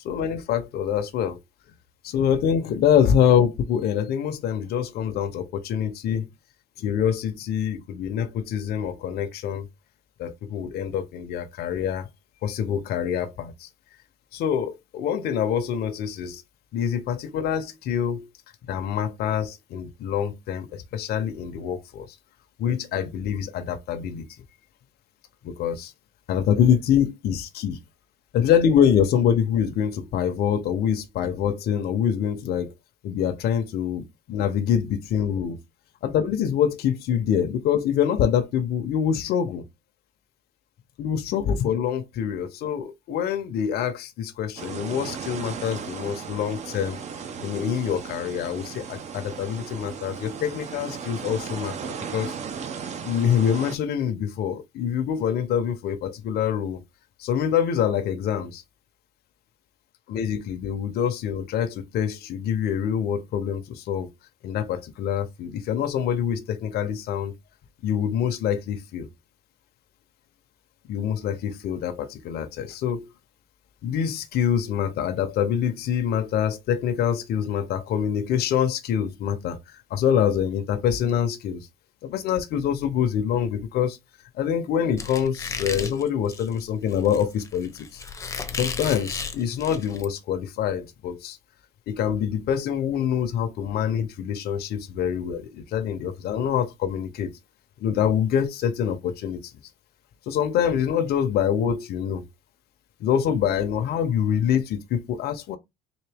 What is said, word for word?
So many factors as well. So I think that's how people end. I think most times it just comes down to opportunity, curiosity, it could be nepotism or connection that people would end up in their career, possible career paths. So one thing I've also noticed is there's a particular skill that matters in long term, especially in the workforce, which I believe is adaptability, because adaptability is key. Especially when you're somebody who is going to pivot or who is pivoting or who is going to, like, maybe you're trying to navigate between roles. Adaptability is what keeps you there, because if you're not adaptable, you will struggle. You will struggle for long periods. So when they ask this question, you know, what skill matters the most long term in, in your career, I would say ad- adaptability matters. Your technical skills also matter, because we were mentioning it before. If you go for an interview for a particular role, some interviews are like exams. Basically, they will just, you know, try to test you, give you a real world problem to solve in that particular field. If you're not somebody who is technically sound, you would most likely fail. You most likely fail that particular test. So these skills matter. Adaptability matters, technical skills matter, communication skills matter, as well as um, interpersonal skills. Interpersonal skills also goes a long way, because I think when it comes, uh, somebody was telling me something about office politics. Sometimes it's not the most qualified, but it can be the person who knows how to manage relationships very well, especially in the office, and know how to communicate. You know, that will get certain opportunities. So sometimes it's not just by what you know, it's also by, you know, how you relate with people as well.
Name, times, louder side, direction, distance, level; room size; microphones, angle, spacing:
voice 1, 0.0-1.4 2.0-6.3 6.8-9.7 10.2-12.1 12.4-13.7 14.3-16.4 16.7-18.3 18.7-22.2 22.6-24.3 25.4-25.9 26.3-27.8 28.3-32.7 33.0-35.6 36.0-39.6 41.0-47.0 47.4-52.3 53.0-56.8 57.2-58.6 60.1-64.1 64.4-67.3 67.8-69.1 70.9-73.1 73.8-81.7 82.0-84.0 84.3-88.0 88.6-91.4 91.9-97.3 97.8-99.5 100.3-102.2 103.0-105.6, left 8 dB, 70° left, 0.7 m, -25 dB
sound 1, 44.6-53.8, right 6 dB, 40° right, 0.6 m, -36 dB
Squeak, 85.0-90.1, left 4 dB, 15° left, 0.7 m, -34 dB
3.9 x 2.7 x 3.4 m
cardioid pair, 110°, 17 cm